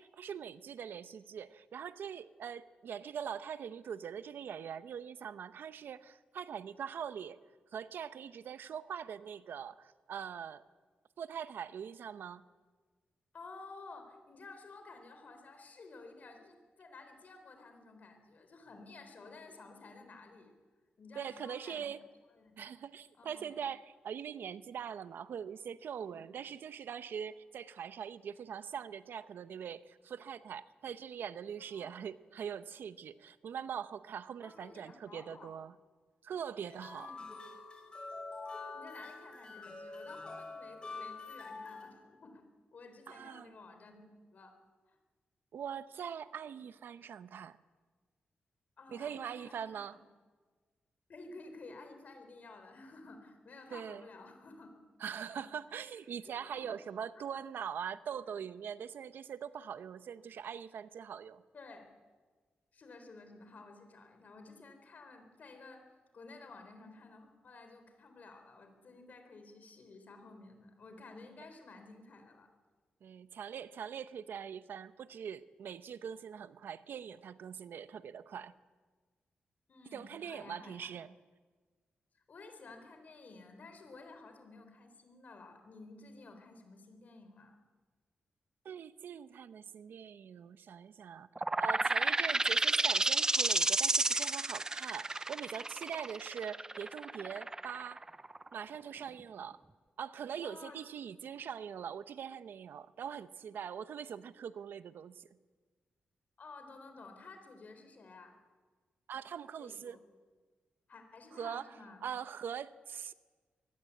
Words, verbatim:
它是美剧的连续剧。然后这呃演这个老太太女主角的这个演员，你有印象吗？她是《泰坦尼克号》里和 Jack 一直在说话的那个呃富太太，有印象吗？哦，你这样说，我感觉好像是有一点儿，就是在哪里见过他那种感觉，就很面熟，但是想不起来在哪里。你这样对，可能是 说，我感觉他现在呃，因为年纪大了嘛，会有一些皱纹，但是就是当时在船上一直非常向着 Jack 的那位富太太，在这里演的律师也很很有气质。你慢慢往后看，后面哦，反转特别他演的好的多，好。特别的好。嗯，你在哪里看的这个剧？我到后面都没没资源看了，我之前看的那个网站都没了。我在爱一帆上看，你可以用爱一啊，帆吗？可以可以可以，爱一帆一定要的，没有他活不对，了。以前还有什么多脑啊、豆豆影面但现在这些都不好用，现在就是爱一帆最好用。对，是的，是的，是的。好，我去找一下。我之前看了，在一个国内的网站上看的，后来就看不了了。我最近再可以去续一下后面的，我感觉应该是蛮精彩的了。对，强烈强烈推荐爱一帆，不止美剧更新的很快，电影它更新的也特别的快。喜欢看嗯，电影吗？好呀，好呀。平时？我也喜欢看电影，但是我也好久没有看新的了。你最近有看什么新电影吗？最近看的新电影，我想一想啊，呃，前一阵杰森斯坦森出了一个，但是不是很好看。我比较期待的是《碟中谍八》，马上就上映了啊，可能有些地区已经上映了，我这边还没有，但我很期待。我特别喜欢看特工类的东西哦，懂懂懂，他主角是谁啊？啊，汤姆克这一部鲁斯还还是他和是吗？呃和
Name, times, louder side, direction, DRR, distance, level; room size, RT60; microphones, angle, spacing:
voice 1, 0.0-7.4 7.7-10.6 11.2-12.5 21.1-22.0 22.6-35.7 36.2-37.1 43.1-43.5 45.5-47.6 48.9-50.0 53.7-54.1 55.0-61.4 73.0-78.5 79.9-81.1 88.6-91.3 91.6-98.0 98.5-99.6 100.0-105.3 109.1-110.0 111.3-111.8 112.0-113.1, right 8 dB, 80° right, 14 dB, 0.8 m, -42 dB
voice 2, 13.3-20.5 21.0-21.9 22.3-22.6 23.2-23.5 26.1-26.2 31.7-32.0 34.4-35.5 36.9-37.3 38.5-44.5 48.8-50.0 51.1-54.7 55.0-55.9 56.2-56.7 57.2-57.3 61.5-61.9 62.7-65.9 66.1-72.5 79.7-80.9 82.1-87.6 100.4-100.8 106.4-108.4 109.6-110.0 110.9-112.0, left 3 dB, 50° left, 6 dB, 4.0 m, -53 dB
sound 1, 36.7-41.8, left 3 dB, 25° left, 5.6 m, -46 dB
sound 2, 91.4-98.7, right 2 dB, 20° right, 0.6 m, -31 dB
24.0 x 19.5 x 8.5 m, 1.4 s
wide cardioid pair, 135°, 3 cm